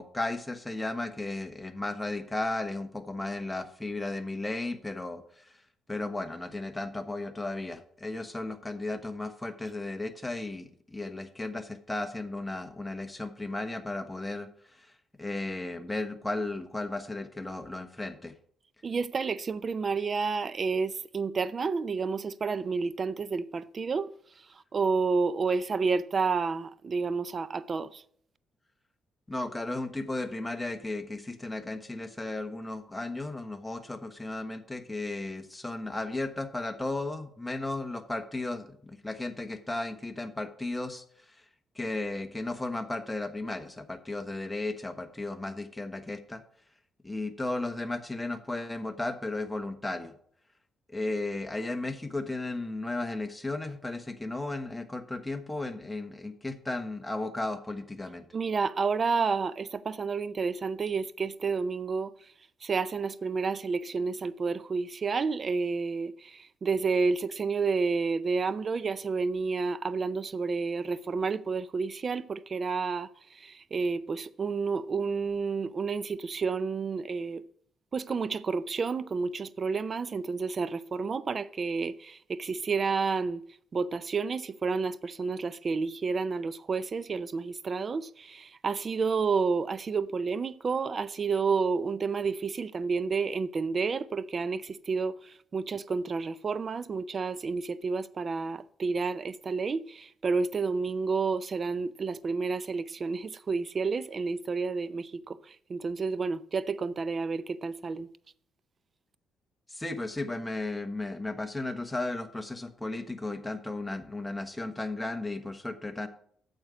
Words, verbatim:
Kaiser se llama, que es más radical, es un poco más en la fibra de Milei, pero, pero bueno, no tiene tanto apoyo todavía. Ellos son los candidatos más fuertes de derecha y, y en la izquierda se está haciendo una, una elección primaria para poder eh, ver cuál, cuál va a ser el que lo, lo enfrente. ¿Y esta elección primaria es interna, digamos, es para los militantes del partido o, o es abierta, digamos, a, a todos? No, claro, es un tipo de primaria que, que existen acá en Chile hace algunos años, unos ocho aproximadamente, que son abiertas para todos, menos los partidos, la gente que está inscrita en partidos que, que no forman parte de la primaria, o sea, partidos de derecha o partidos más de izquierda que esta, y todos los demás chilenos pueden votar, pero es voluntario. Eh, allá en México tienen nuevas elecciones, parece que no, en, en corto tiempo, ¿en, en, en qué están abocados políticamente? Mira, ahora está pasando algo interesante y es que este domingo se hacen las primeras elecciones al Poder Judicial. Eh, desde el sexenio de, de AMLO ya se venía hablando sobre reformar el Poder Judicial porque era eh, pues un, un, una institución eh, pues con mucha corrupción, con muchos problemas, entonces se reformó para que existieran votaciones y fueran las personas las que eligieran a los jueces y a los magistrados. Ha sido, ha sido polémico, ha sido un tema difícil también de entender porque han existido muchas contrarreformas, muchas iniciativas para tirar esta ley, pero este domingo serán las primeras elecciones judiciales en la historia de México. Entonces, bueno, ya te contaré a ver qué tal salen. Sí, pues sí, pues me, me, me apasiona, tú sabes, los procesos políticos y tanto una, una nación tan grande y por suerte tan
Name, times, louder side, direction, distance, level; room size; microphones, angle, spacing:
voice 1, 0.0-5.6 5.9-14.9 15.2-18.3 29.3-41.4 41.7-46.4 47.0-50.1 50.9-58.2 109.7-116.1, left 2 dB, 10° left, 1.2 m, -35 dB
voice 2, 18.8-24.1 24.7-28.0 58.3-62.1 62.6-77.4 77.9-83.4 83.7-108.1, right 4 dB, 40° right, 0.5 m, -30 dB
8.9 x 7.1 x 5.0 m
cardioid pair, 90°, 0 cm